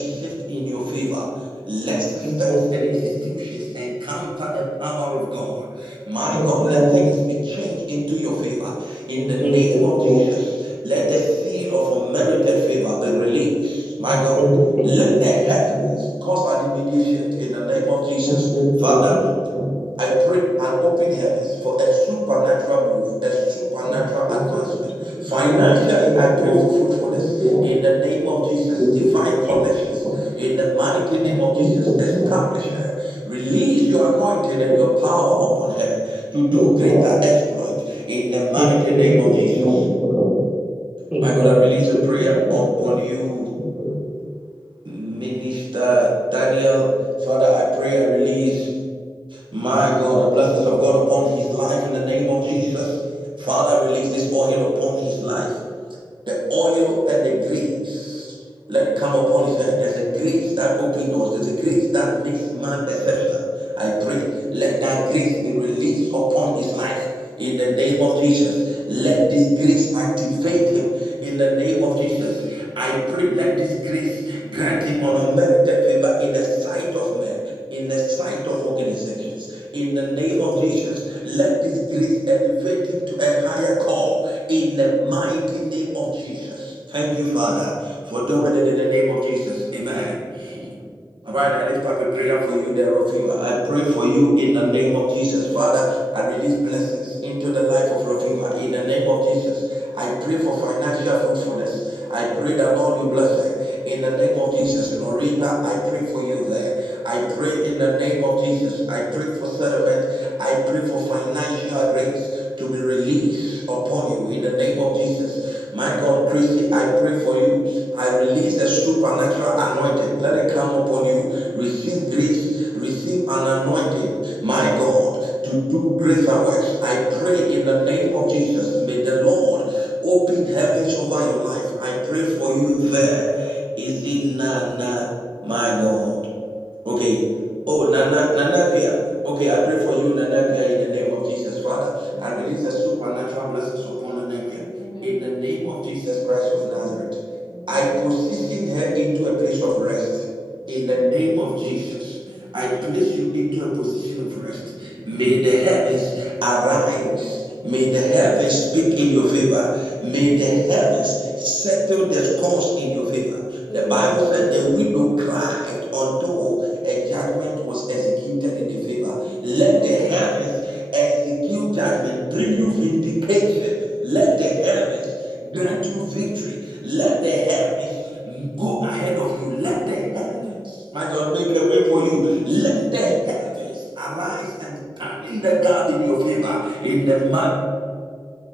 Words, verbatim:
in your favor. Let's be very institutions encounter the power of God. My God, let things be changed into your favor. In the name of Jesus, let the seal of unmerited favor be released. My God, let the heavens cause an immediate in the name of Jesus. Father, I pray an open heavens for a supernatural move, a supernatural advancement. Financially, I pray for fruitfulness in the name of Jesus. Divine connections in the mighty name of Jesus. Establish her. Release your anointing and your power upon her to do greater exploit in the mighty name of Jesus. I'm going to release a prayer upon you, Minister Daniel. Father, I pray and release, my God, the blessings of God upon his life in the name of Jesus. Father, release this oil upon his life. The oil and the grace, let it come upon his head. There's a grace that opens doors. There's a grace that makes man exceptional. I pray, let that grace be released upon his life in the name of Jesus. Let this grace activate him in the name of Jesus. I pray, let this grace grant him an unmerited favor in the sight of men, in the sight of organizations. In the name of Jesus, let this grace elevate him to a higher call in the mighty name of Jesus. Thank you, Father, for doing it in the name of Jesus. Amen. All right, I lift up a prayer for you there, Rafiba. I pray for you in the name of Jesus. Father, I release blessings into the life of Rafiba in the name of Jesus. I pray for financial fruitfulness. I pray that Lord you bless her in the name of Jesus. Lorena, I pray for you there. I pray in the name of Jesus. I pray for settlement. I pray for financial grace to be released upon you in the name of Jesus. My God, Christy, I pray for you. I release the supernatural anointing. Let it come upon you. Receive grace. Receive an anointing, my God, to do greater works. I pray in the name of Jesus. May the Lord open heavens over your life. I pray for you there. Is it Nana, my God? Okay. Oh, Nana, Nana Pia. Okay, I pray for you, Nana Pia, in the name of Jesus. Father, I release the supernatural blessings upon Nana Pia. In the name of Jesus Christ of Nazareth, I position her into a place of rest. In the name of Jesus, I place you into a position of rest. May the heavens arise. May the heavens speak in your favor. May the heavens settle the scores in your favor. The Bible said the widow cried until a judgment was executed in your favor. Let the heavens execute judgment, bring you vindication. Let the heavens grant you victory. Let the heavens go ahead of you. Let the heavens, my God, make a way for you. Let the heavens arise and stand in the gap in your favor. In the man.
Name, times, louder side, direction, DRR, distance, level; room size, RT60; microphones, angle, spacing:
voice 1, 0.5-1.2 1.7-2.0 2.4-2.9 3.8-5.4 6.1-7.1 7.6-8.7 9.1-10.2 10.9-11.2 11.5-13.5 14.0-14.4 14.8-15.6 16.3-17.2 17.5-18.3 18.8-19.1 20.0-21.3 21.6-23.3 23.7-24.6 25.3-26.7 27.0-27.2 27.6-28.6 28.9-29.6 30.4-31.7 32.0-32.4 32.8-32.9 33.3-35.9 36.3-37.7 38.1-39.5 41.2-43.4 45.0-46.8 47.3-48.5 49.5-52.8 53.5-54.9 55.2-55.4 56.5-57.6 58.7-61.3 61.6-62.3 62.6-62.8 63.1-63.2 63.8-64.2 64.5-66.9 67.4-68.5 68.9-70.8 71.2-72.3 72.8-73.5 73.9-74.0 74.5-76.8 77.2-77.3 77.7-78.9 79.7-80.7 81.3-81.5 81.9-82.7 83.2-84.2 84.5-86.0 86.9-87.7 88.1-89.4 89.7-90.1 91.3-95.8 96.2-96.8 97.2-99.3 100.0-101.7 102.1-103.4 103.9-106.7 107.1-108.5 108.9-109.3 109.6-110.0 110.4-112.1 112.7-113.2 113.7-115.1 115.7-116.5 116.7-117.5 118.0-121.2 121.6-122.3 122.7-124.1 124.4-125.1 125.5-129.6 130.0-133.2 133.8-135.0 135.5-136.1 136.9-137.2 137.7-138.9 139.3-141.2 141.5-141.8 142.2-142.7 143.0-143.6 144.0-144.4 145.0-145.7 146.1-147.0 147.7-148.1 148.5-150.0 150.7-151.8 152.5-153.7 154.1-154.2 155.1-156.0 156.4-157.1 157.6-159.7 160.0-161.1 161.4-163.2 163.7-166.5 166.8-169.0 169.4-170.5 170.9-171.1 171.5-173.4 174.0-174.8 175.5-176.2 176.8-177.6 178.4-180.0 180.9-182.2 182.5-183.1 184.0-184.3 185.0-186.6 186.8-187.5, right 1 dB, 75° right, -5 dB, 1.8 m, -20 dB
voice 2, 2.2-3.3 6.3-7.0 9.1-10.2 14.0-15.2 15.7-15.9 18.2-19.2 19.5-19.8 23.8-24.0 24.3-24.8 25.1-25.7 26.0-26.7 27.1-27.7 28.8-29.1 29.5-29.6 30.0-30.2 31.2-32.8 34.7-34.8 35.3-35.4 36.5-37.1 38.6-40.4 41.1-42.1 42.5-42.9 43.5-43.9, equal, 15° right, -3 dB, 1.7 m, -20 dB
voice 3, 142.1-142.6 144.5-145.3 146.7-147.0 147.5-147.8 150.6-150.8 152.3-152.4 155.1-155.2 160.0-160.5 163.7-164.5 168.8-170.0 180.0-180.6, equal, 55° left, -5 dB, 1.7 m, -35 dB
6.8 x 4.7 x 4.2 m, 2.1 s
wide cardioid pair, 40°, 8 cm